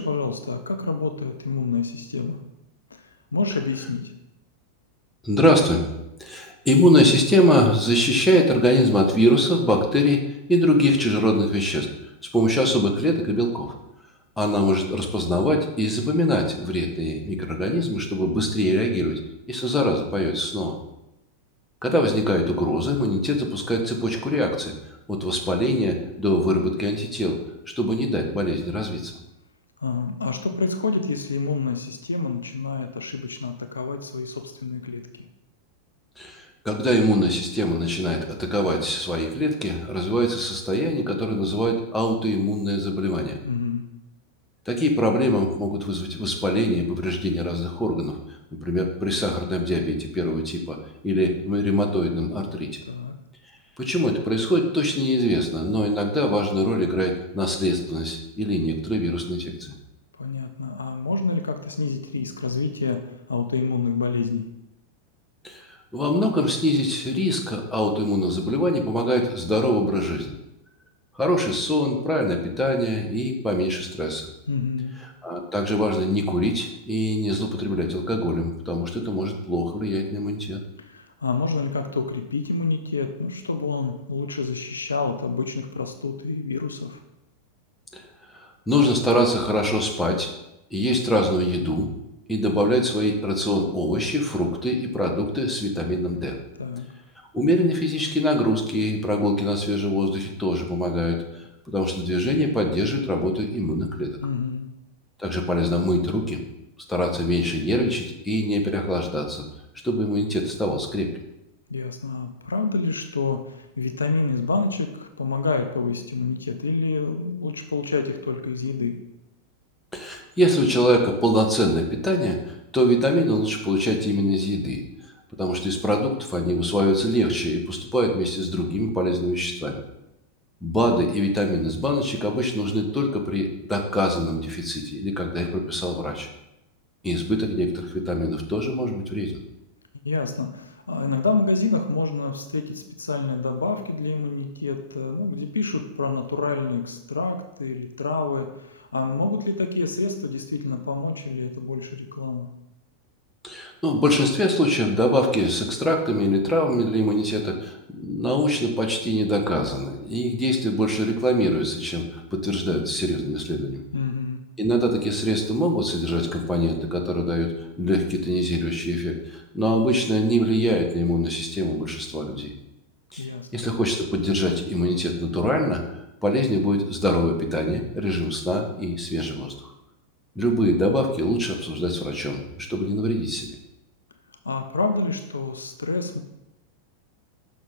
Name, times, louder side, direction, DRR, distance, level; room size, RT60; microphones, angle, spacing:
voice 1, 0.0-2.4 2.9-3.0 3.3-4.1 29.8-35.0 43.4-43.8 52.9-53.1 60.2-63.0 63.3-64.4 74.5-74.9 80.9-87.0 96.6-96.9 104.2-104.7 111.7-119.0 140.0-152.5 163.9-164.4 173.2-173.5 184.4-186.2, left 4 dB, 75° left, 9 dB, 0.5 m, -27 dB
voice 2, 5.2-5.9 6.2-11.9 12.2-13.7 14.4-19.2 19.5-20.7 21.8-24.7 25.1-27.4 27.7-29.1 36.2-43.4 44.6-48.2 48.6-50.8 51.0-52.8 53.8-59.7 65.4-65.7 65.9-70.3 71.1-74.3 75.0-80.6 87.9-88.0 88.3-90.3 90.7-91.9 92.3-96.4 97.3-101.2 101.7-104.1 105.2-106.4 106.9-109.4 109.8-111.1 119.9-124.8 125.4-129.8 130.6-136.3 137.0-139.3 153.4-163.8 164.6-172.5 173.1-175.8 176.2-179.5 180.3-183.5, left 1 dB, 5° left, 1 dB, 1.5 m, -23 dB
6.4 x 6.0 x 5.3 m, 0.88 s
figure-of-eight pair, 90°, 0 cm